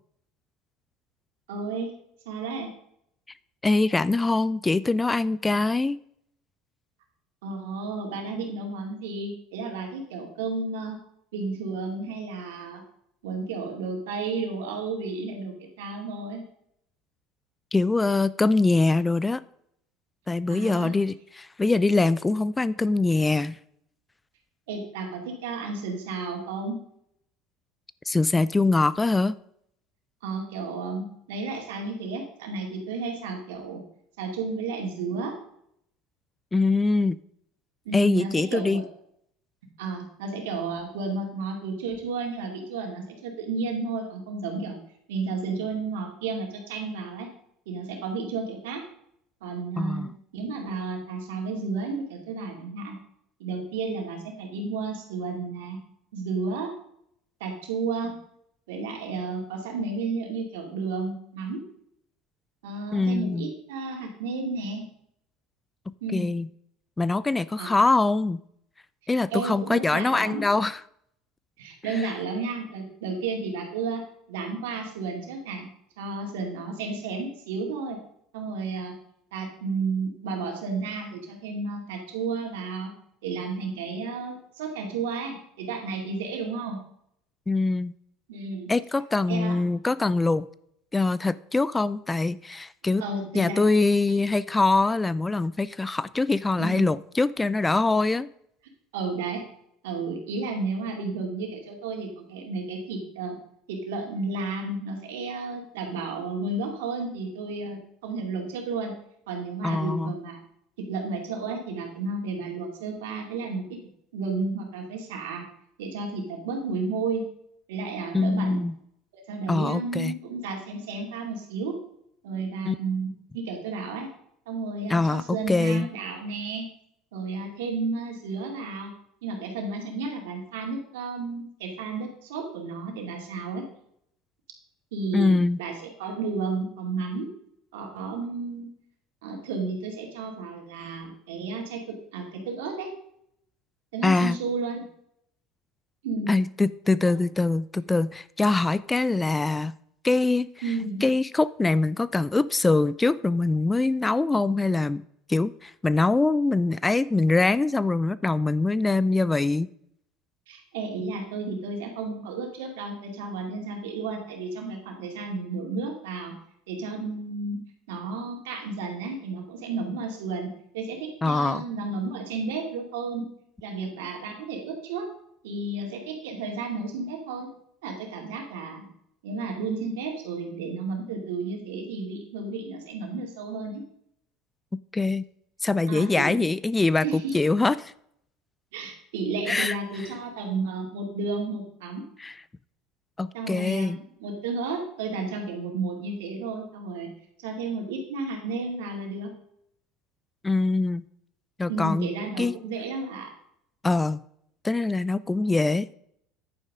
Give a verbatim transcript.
Ơi, sao đấy? Ê rảnh không? Chỉ tôi nấu ăn cái. Ờ, bà đang định nấu món gì? Thế là bà thích kiểu cơm ờ, bình thường hay là muốn kiểu đồ Tây, đồ Âu gì hay đồ Việt Nam thôi? Kiểu ờ, cơm nhà rồi đó. Tại bữa giờ À, đi bữa giờ đi làm cũng không có ăn cơm nhà. ê, bà có thích ờ, ăn sườn xào không? Sườn xào chua ngọt á hả? Ờ, kiểu ờ, lấy lại xào như thế ấy. Dạo này thì tôi hay xào kiểu xào chung với lại dứa. Ừm. Ừ, Ê vậy nó sẽ chỉ tôi kiểu đi. à, nó sẽ kiểu à, vừa ngọt ngọt vừa chua chua, nhưng mà vị chua của nó sẽ chua tự nhiên thôi, còn không giống kiểu mình xào sườn chua ngọt kia mà cho chanh vào ấy thì nó sẽ có vị chua kiểu khác. Còn Ờ. à, nếu mà bà bà xào với dứa như kiểu tôi bảo chẳng hạn, thì đầu tiên là bà sẽ phải đi mua sườn này, dứa, cà chua, với lại ờ, có sẵn mấy nguyên liệu như kiểu đường, mắm, ờ, thêm một Ừm. ít ờ, hạt nêm nè. Ok. Ừ, Mà nấu cái này có đó. khó không? Ý là tôi Ê, không cũng có đơn giỏi nấu giản ăn lắm, đâu. đơn giản lắm nha. Đầu, đầu tiên thì bà cứ dán qua sườn trước này, cho sườn nó xém xém một xíu thôi, xong rồi à, bà ừm, bà bỏ sườn ra rồi cho thêm à, cà chua vào để làm thành cái à, sốt cà chua ấy. Thì đoạn này thì dễ đúng không? Ừm. Ừ. Ê có cần Thế, à, có cần luộc ờ, thịt trước không? Tại kiểu ờ, thực nhà ra tôi hay kho á, là mỗi lần phải kho, trước khi kho là hay luộc trước cho nó đỡ hôi á. ở đấy, ở ý là nếu mà bình thường như kiểu chỗ tôi thì có cái mấy cái thịt ờ, thịt lợn làm nó sẽ ờ, đảm bảo nguồn gốc hơn, thì tôi ờ, không thèm luộc trước luôn. Còn nếu Ờ. mà bình thường mà thịt lợn ngoài chợ ấy thì bà cứ mang về bà luộc sơ qua với lại một ít gừng hoặc là với sả để cho thịt ờ, bớt mùi hôi với lại là đỡ bẩn. Ừm. Rồi sau Ờ, đấy ok. um, cũng rán xém xém qua một xíu, rồi bà ừm, như kiểu tôi bảo ấy, xong rồi ờ, cho Ờ, ok. sườn vào đảo nè, rồi à, thêm à, dứa vào. Nhưng mà cái phần quan trọng nhất là bà pha nước um, cái pha nước sốt của nó để bà xào ấy, thì Ừ. bà sẽ có đường, có mắm, có um, ờ, thường thì tôi sẽ cho vào là cái à, chai tự à, cái tương ớt đấy, tương ớt À, Chinsu luôn. Ừ. à từ từ từ từ từ từ từ cho hỏi cái là cái Ừ. cái khúc này mình có cần ướp sườn trước rồi mình mới nấu không, hay là kiểu mình nấu mình ấy mình rán xong rồi mình bắt đầu mình mới nêm gia vị. Ê, ý là tôi thì tôi sẽ không có ướp trước đâu, tôi cho vào nêm gia vị luôn, tại vì trong cái khoảng thời gian mình đổ nước vào để cho nó cạn dần á thì nó cũng sẽ ngấm vào sườn. Tôi sẽ thích ờ, ờ, nó ngấm ở trên bếp luôn hơn là việc bà bà có thể ướp trước, thì sẽ tiết kiệm thời gian nấu trên bếp hơn. Là tôi cảm giác là nếu mà đun trên bếp rồi để nó ngấm từ từ như thế thì vị hương vị nó sẽ ngấm được sâu hơn ấy. ok. Sao bà dễ À, dãi tỷ vậy, cái gì bà cũng chịu hết. tỷ lệ thì bà cứ cho tầm ờ, một đường một mắm, xong Ok. rồi à, một tương ớt, tôi toàn cho kiểu một một như thế thôi, xong rồi cho thêm một ít hạt nêm vào là được. Ừ. Rồi Ừ, còn kể ra nấu cái cũng dễ lắm ạ. ờ tới đây là nấu cũng dễ.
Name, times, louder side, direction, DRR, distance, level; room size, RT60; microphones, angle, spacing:
voice 1, 1.5-1.9 2.3-2.7 7.4-11.0 11.3-12.8 13.2-16.4 20.5-21.0 24.7-26.8 30.2-33.8 34.2-35.3 37.8-38.8 39.8-44.8 45.1-47.3 47.7-48.8 49.4-50.1 50.3-52.9 53.4-55.8 56.1-56.7 57.4-58.1 58.7-61.7 62.6-64.9 66.0-66.3 67.6-67.7 69.3-70.4 71.6-74.0 74.3-75.7 76.0-78.0 78.3-78.9 79.3-82.9 83.2-86.8 88.3-88.7 89.3-89.6 93.0-93.7 96.6-96.9 98.9-99.4 99.8-103.4 103.7-108.9 109.3-110.4 110.8-113.8 114.1-115.4 115.8-117.3 117.7-118.6 119.3-121.8 122.2-124.1 124.5-126.7 127.1-128.9 129.2-133.6 134.9-135.7 136.0-137.3 137.7-138.7 139.2-142.9 143.9-144.8 146.0-146.3 147.0-147.1 150.6-151.0 160.5-166.3 166.7-167.6 167.9-170.5 170.7-173.3 173.6-175.1 175.4-177.5 177.8-178.9 179.2-183.8 185.9-186.5 187.0-187.3 188.7-192.0 193.3-193.9 194.2-197.1 197.4-199.3 201.7-203.3, right 4 dB, 80° right, 2 dB, 2.6 m, -32 dB
voice 2, 3.6-6.0 17.7-19.4 20.3-23.6 28.1-29.4 36.5-37.2 37.9-38.8 49.8-50.1 62.9-63.5 66.1-66.5 67.0-68.4 69.1-70.8 87.5-87.9 88.7-90.5 90.9-93.0 93.3-98.3 109.6-110.1 118.1-118.7 119.5-120.1 122.7-122.8 124.9-125.9 135.1-135.6 144.0-144.4 146.3-149.7 150.0-150.5 151.0-155.0 155.3-159.7 171.2-171.6 184.9-185.2 185.6-187.9 189.5-189.8 192.2-192.3 193.2-194.0 200.4-201.0 201.6-202.1 202.4-202.5 203.8-204.2 204.6-205.9, left 3 dB, 15° left, 18 dB, 0.4 m, -23 dB
10.5 x 9.0 x 3.7 m, 0.71 s
hypercardioid pair, 80°, 0 cm